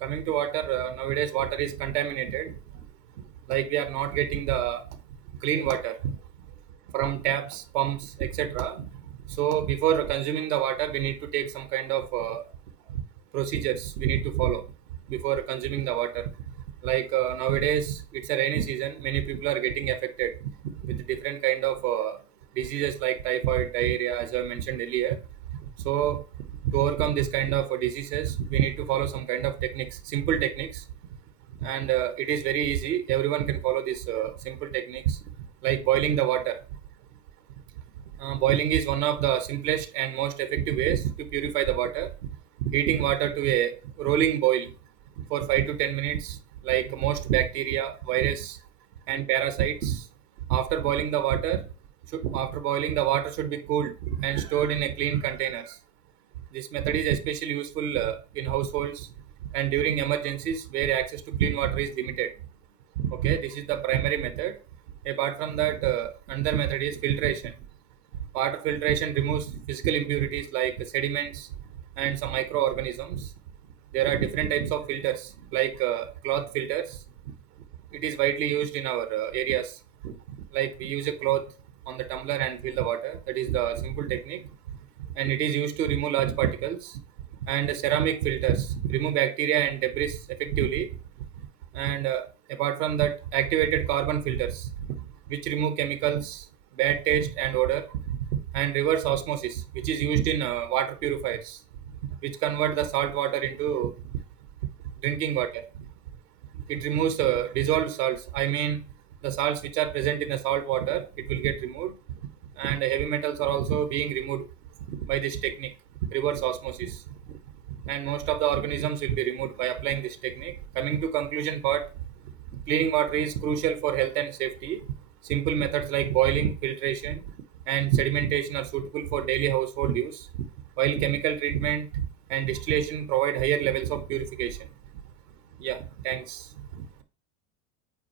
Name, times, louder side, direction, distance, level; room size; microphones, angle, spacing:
voice 1, 0.0-2.5 3.5-4.8 5.4-6.1 6.9-8.9 9.4-12.4 13.3-14.6 15.1-16.2 16.8-20.3 20.8-22.2 22.6-25.2 25.8-26.2 26.6-30.7 31.6-35.2 35.6-36.6 38.2-42.1 42.6-43.7 44.0-44.7 45.3-46.4 46.6-48.6 49.1-50.0 50.5-51.6 52.2-55.7 56.5-59.1 59.5-62.3 63.0-64.5 65.1-67.4 68.3-71.5 72.0-73.2 73.9-77.0 78.0-79.7 80.0-80.1 80.5-81.5 81.9-84.4 85.2-86.9 87.5-90.9 91.7-92.3 92.6-94.7 95.3-96.4 96.8-97.9 98.5-101.6 102.2-103.9 105.0-105.6 106.7-108.8 109.2-111.9 112.6-114.4 114.9-115.7 116.1-116.9 117.8-121.9 122.7-124.8 125.3-127.2 127.7-130.1 130.8-134.6 135.6-136.4 136.7-137.0, right 11 dB, 90° right, 1.2 m, -27 dB
8.5 x 4.5 x 3.0 m
supercardioid pair, 105°, 46 cm